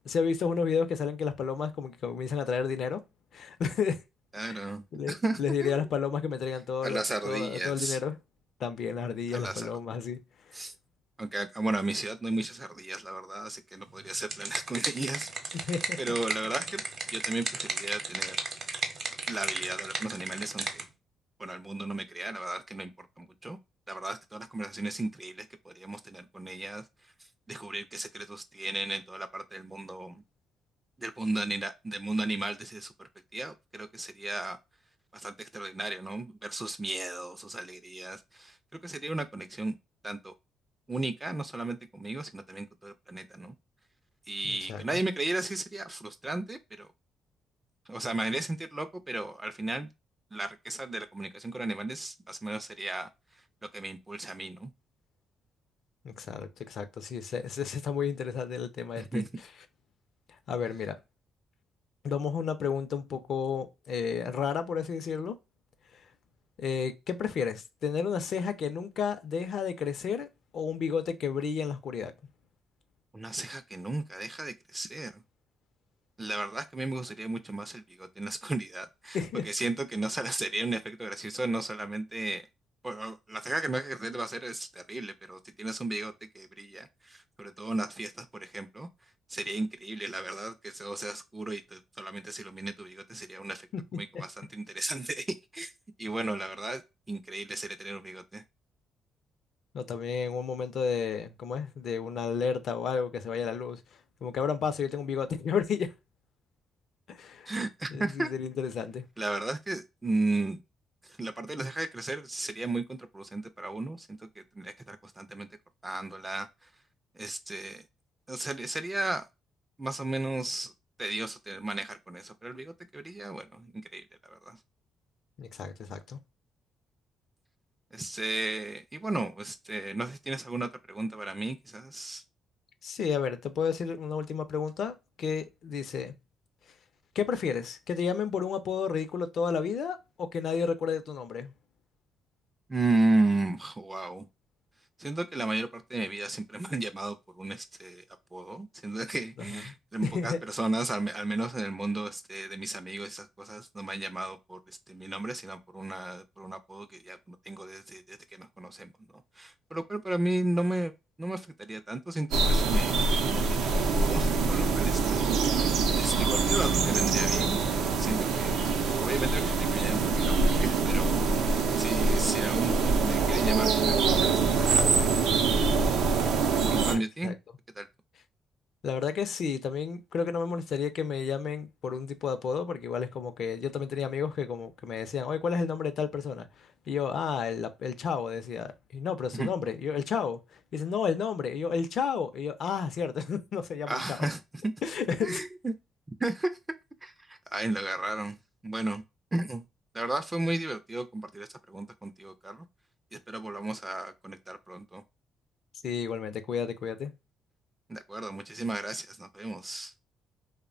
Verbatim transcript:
¿Se ha visto unos videos que salen que las palomas como que comienzan a traer dinero? Ah, no. Le- Les diría a las palomas que me traigan todo, A lo- las todo, todo el ardillas. dinero. También las A ardillas, las las ardillas. palomas, así. Aunque, ah, bueno, a mi ciudad no hay muchas ardillas, la verdad, así que no podría hacer planes con ellas. Pero la verdad es que yo también preferiría tener la habilidad de hablar con los animales, aunque, bueno, el mundo no me crea, la verdad es que no importa mucho. La verdad es que todas las conversaciones increíbles que podríamos tener con ellas, descubrir qué secretos tienen en toda la parte del mundo, del mundo, anila- del mundo animal desde su perspectiva, creo que sería bastante extraordinario, ¿no? Ver sus miedos, sus alegrías. Creo que sería una conexión tanto única, no solamente conmigo, sino también con todo el planeta, ¿no? Y que nadie Exacto. me creyera así sería frustrante, pero, o sea, me haría sentir loco, pero al final la riqueza de la comunicación con animales más o menos sería lo que me impulsa a mí, ¿no? Exacto, exacto. Sí, se, se- se está muy interesante el tema este. A ver, mira, vamos a una pregunta un poco eh, rara, por así decirlo. Eh, ¿qué prefieres? ¿Tener una ceja que nunca deja de crecer o un bigote que brilla en la oscuridad? Una ceja que nunca deja de crecer. La verdad es que a mí me gustaría mucho más el bigote en la oscuridad, porque siento que no solo sería un efecto gracioso, no solamente... Bueno, la ceja que no hay que va a ser es terrible, pero si tienes un bigote que brilla, sobre todo en las fiestas, por ejemplo, sería increíble, la verdad, que todo sea oscuro y te- solamente se ilumine tu bigote sería un efecto cómico bastante interesante. Y bueno, la verdad, increíble sería tener un bigote. O también en un momento de, ¿cómo es? De una alerta o algo que se vaya la luz. Como que abran paso, yo tengo un bigote que brilla. Eh, Sí, sería interesante. La verdad es que mm, la parte de la ceja de crecer sería muy contraproducente para uno. Siento que tendría que estar constantemente cortándola. Este, o sea, sería más o menos tedioso tener- manejar con eso. Pero el bigote que brilla, bueno, increíble, la verdad. Exacto, exacto. Este, y bueno, este, no sé si tienes alguna otra pregunta para mí, quizás. Sí, a ver, te puedo decir una última pregunta que dice, ¿qué prefieres? ¿Que te llamen por un apodo ridículo toda la vida o que nadie recuerde tu nombre? Mm, wow. Siento que la mayor parte de mi vida siempre me han llamado por un este apodo. Siento que Ajá. en pocas personas, al, me- al menos en el mundo este, de mis amigos y esas cosas, no me han llamado por este mi nombre, sino por una por un apodo que ya no tengo desde, desde que nos conocemos, ¿no? Por lo cual para mí no me no me afectaría tanto, siento que eso me, me define de cierto modo, por lo cual este este cualquier otro me vendría bien. Siento que obviamente me gustaría que me llamen por mi nombre, pero si si en algún punto me quieren llamar por mi apodo, este no habría problema. En cambio, a ti, Exacto. ¿qué tal tú? La verdad que sí, también creo que no me molestaría que me llamen por un tipo de apodo, porque igual es como que yo también tenía amigos que como que me decían, oye, ¿cuál es el nombre de tal persona? Y yo, ah, el, el Chavo, decía, y no, pero su nombre, y yo, el Chavo. Y dicen, no, el nombre, y yo, el Chavo, y yo, ah, cierto, no se llama el Chavo. Ah, ay, lo agarraron. Bueno, la verdad fue muy divertido compartir estas preguntas contigo, Carlos, y espero volvamos a conectar pronto. Sí, igualmente, cuídate, cuídate. De acuerdo, muchísimas gracias, nos vemos.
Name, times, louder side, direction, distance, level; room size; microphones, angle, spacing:
voice 1, 0.1-3.0 3.3-4.0 4.4-4.6 4.9-8.2 8.6-10.2 10.5-10.6 15.6-16.0 44.5-44.8 56.0-59.2 60.5-61.0 62.0-65.4 66.6-70.3 70.5-72.1 79.1-79.5 93.7-94.0 99.7-103.8 104.2-105.9 107.1-107.5 107.9-109.0 125.4-126.2 132.8-136.1 137.2-141.5 149.5-149.7 150.0-150.4 176.7-177.3 178.8-190.4 190.7-194.2 194.8-195.4 205.8-207.1, left 6 dB, 65° left, 0.4 m, -32 dB
voice 2, 4.3-5.8 6.8-8.0 9.3-9.8 10.5-10.7 11.2-15.7 16.0-16.8 17.1-18.4 19.3-20.8 21.4-23.6 23.9-26.8 27.5-30.2 31.0-34.6 35.1-38.6 38.8-39.7 40.0-40.3 40.9-43.5 44.3-46.9 47.9-49.9 50.3-53.1 53.7-54.7 59.0-59.3 73.1-75.2 76.2-82.4 82.8-88.9 89.3-93.7 94.0-95.7 96.0-96.8 97.1-98.4 107.5-108.3 109.2-110.6 111.2-115.5 115.8-116.5 117.2-117.8 118.3-119.2 119.8-120.7 121.0-124.6 127.9-132.2 142.7-144.3 145.0-148.0 148.3-158.9 159.4-160.9 161.2-162.9 163.2-163.6 164.0-167.6 168.0-168.6 169.0-174.5 176.7-177.3 177.8-177.9 189.3-189.5 193.9-194.7 195.2-195.7 196.2-196.6 197.0-198.4 198.6-199.0 199.3-199.6 199.9-202.7 203.1-205.0 207.9-209.9, right 2 dB, 20° right, 0.3 m, -34 dB
sound 1, 14.0-20.8, right 3 dB, 45° right, 0.7 m, -35 dB
sound 2, 162.3-177.0, right 4 dB, 80° right, 0.4 m, -25 dB
2.9 x 2.1 x 2.4 m
cardioid pair, 90°, 0 cm